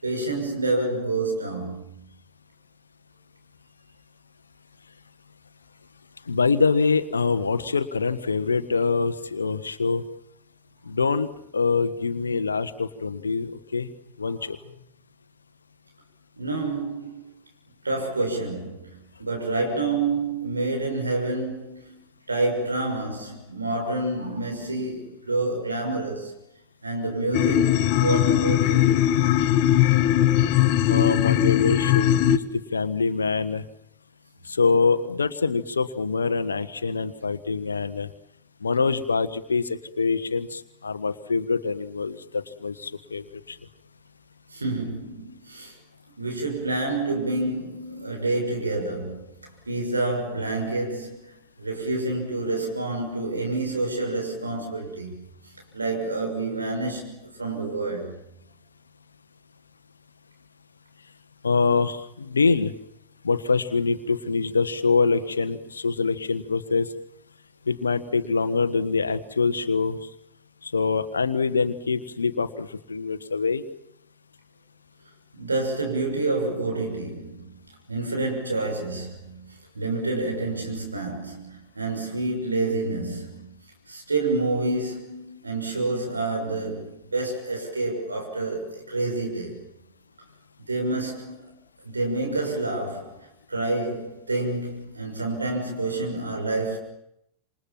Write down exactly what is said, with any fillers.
patience level goes down. By the way, uh, what's your current favorite uh, s- uh, show? Don't uh, give me a last of twenty, okay? One show. No, tough question. But right now, made in heaven type dramas, modern, messy, glo- glamorous, and the music wonderful. Uh, my favorite show is The Family Man. So that's a mix of humor and action and fighting and uh, Manoj Bajpayee's expeditions are my favorite animals. That's my so favorite show. We should plan to bring a day together. Pizza, blankets, refusing to respond to any social responsibility, like uh, we vanished from the world. Uh, Deal. But first we need to finish the show election, show selection process. It might take longer than the actual shows. So and we then keep sleep after fifteen minutes away. That's the beauty of O T T. Infinite choices, limited attention spans, and sweet laziness. Still, movies and shows are the best escape after a crazy day. They must they make us laugh, cry, think, and sometimes question our lives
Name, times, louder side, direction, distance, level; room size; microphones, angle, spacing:
voice 1, 0.0-1.9 16.4-17.2 17.8-22.0 22.3-26.3 26.8-28.9 44.5-45.7 46.2-49.3 49.7-51.3 51.6-55.1 55.7-58.1 75.3-77.5 77.9-83.5 83.9-89.6 90.7-91.6 91.9-93.2 93.5-96.8, right 2 dB, 80° right, 6.4 m, -28 dB
voice 2, 6.3-10.0 10.8-13.9 14.2-14.6 30.9-32.4 32.7-33.6 34.4-38.1 38.6-43.6 61.4-62.7 63.2-66.9 67.7-70.0 70.6-73.6, left 4 dB, 75° left, 1.4 m, -24 dB
sound 1, 27.3-32.4, left 12 dB, 40° left, 1.4 m, -20 dB
27.5 x 27.0 x 7.4 m
figure-of-eight pair, 90°, 0 cm